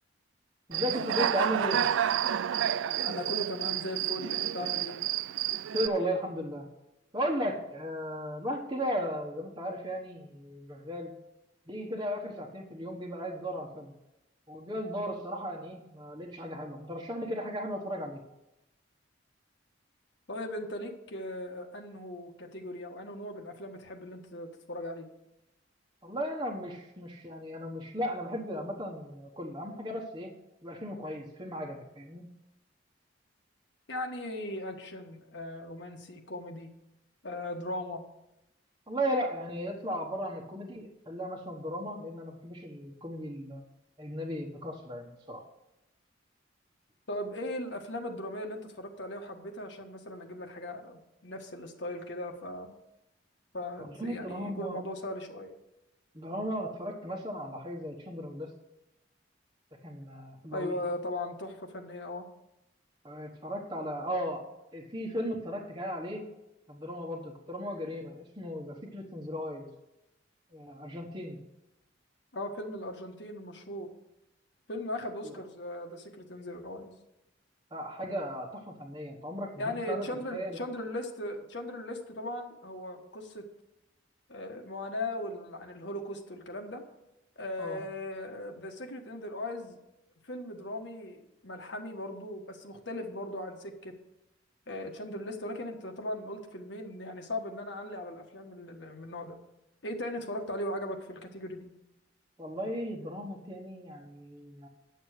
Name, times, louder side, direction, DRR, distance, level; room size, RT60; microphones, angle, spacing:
voice 1, 0.7-1.9 5.7-6.7 7.1-11.1 11.7-13.9 14.5-18.2 26.0-30.4 30.6-32.3 38.9-43.6 44.0-45.4 53.8-54.8 56.1-58.5 59.8-60.8 63.0-64.4 64.7-66.3 66.7-69.7 70.5-71.4 75.2-75.3 77.7-80.6 87.6-87.8 102.4-104.7, equal, 25° right, -1 dB, 1.2 m, -36 dB
Human voice / Cricket, 0.7-5.9, right 10 dB, 80° right, 0.4 m, -30 dB
voice 2, 3.0-5.0 20.3-25.1 33.9-36.7 37.2-38.0 47.1-52.7 53.5-55.5 60.5-62.3 72.3-73.9 74.7-76.9 79.6-83.5 84.3-86.8 87.4-89.8 90.2-94.0 94.7-99.4 99.8-101.7, left 1 dB, 65° left, 3 dB, 1.5 m, -38 dB
10.0 x 7.1 x 6.4 m, 0.91 s
head